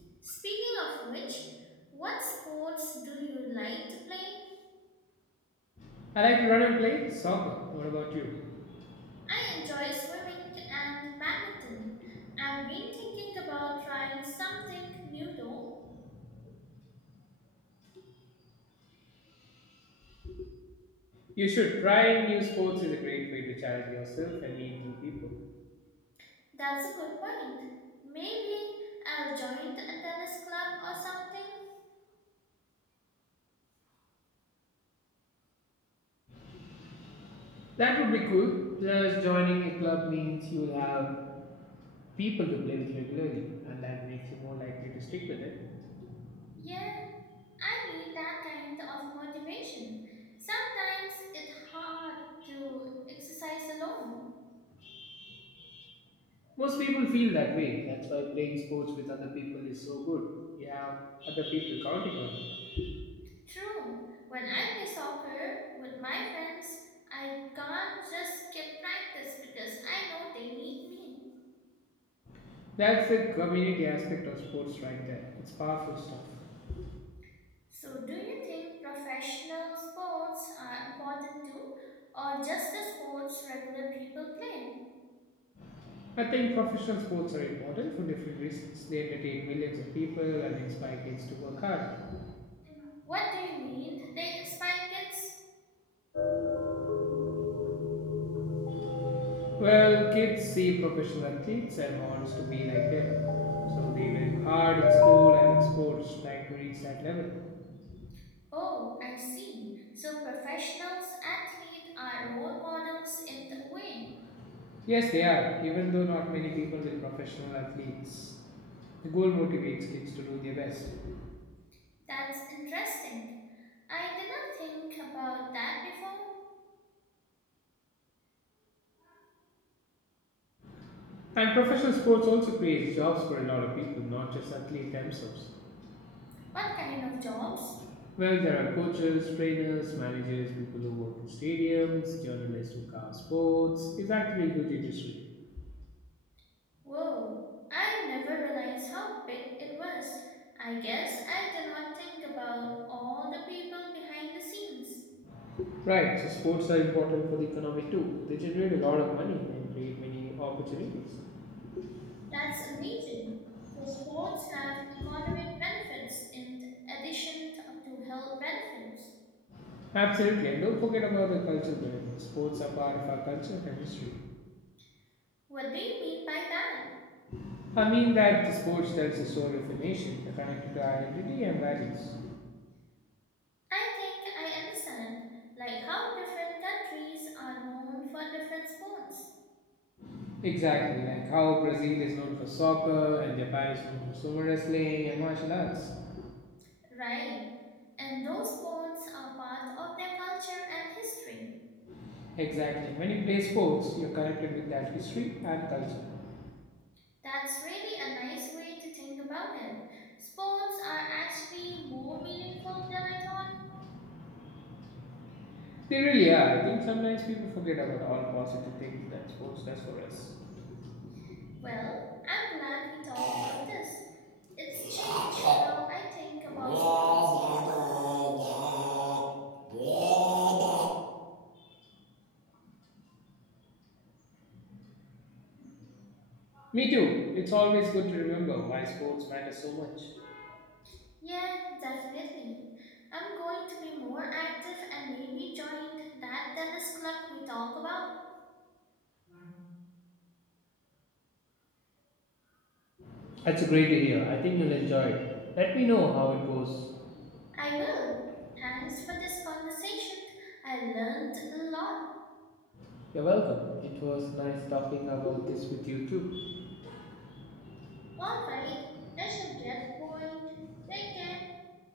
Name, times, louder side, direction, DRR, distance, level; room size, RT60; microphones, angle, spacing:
voice 1, 0.2-1.7 1.9-4.4 9.3-15.6 26.2-27.6 28.0-31.6 46.5-47.0 47.6-52.2 52.4-54.2 63.5-66.8 67.1-71.2 77.7-84.7 92.6-95.3 97.3-97.4 97.6-97.8 98.3-98.6 108.5-109.7 109.9-114.1 122.1-123.3 123.6-126.3 129.0-129.2 136.5-137.7 146.8-147.3 147.7-155.0 162.3-163.3 163.7-169.1 175.5-176.8 183.7-185.2 185.5-189.3 196.9-197.4 198.0-201.5 207.2-213.5 221.1-222.0 222.2-224.0 224.6-227.4 236.5-236.7 240.5-240.9 241.2-248.1 249.3-249.6 257.5-258.2 258.5-262.0 268.2-268.7 269.2-270.5 270.9-271.4, equal, 10° left, -6 dB, 1.6 m, -38 dB
voice 2, 5.8-9.3 12.1-12.4 16.0-16.2 20.2-20.4 21.4-25.4 36.3-46.5 51.7-52.1 52.4-52.5 54.8-55.9 56.6-60.2 60.6-61.0 61.2-63.0 72.3-77.0 85.6-92.3 98.7-108.1 114.3-121.3 130.6-136.6 137.5-137.6 138.0-145.2 155.2-162.3 163.5-163.8 165.0-165.4 169.5-174.2 177.3-182.4 190.0-196.3 201.9-206.5 212.4-212.7 213.9-221.7 230.0-230.3 231.7-231.8 234.7-234.8 235.6-235.7 236.7-240.5 253.0-257.6 258.5-258.6 262.8-268.2 270.7-270.9, left 2 dB, 35° left, 2 dB, 0.4 m, -31 dB
sound 1, 96.1-105.7, left 5 dB, 80° left, 0.6 m, -28 dB
sound 2, 223.1-223.6 224.7-225.5 226.5-229.2 229.7-230.9, right 2 dB, 90° right, 1.2 m, -28 dB
6.8 x 4.2 x 4.0 m, 1.4 s
head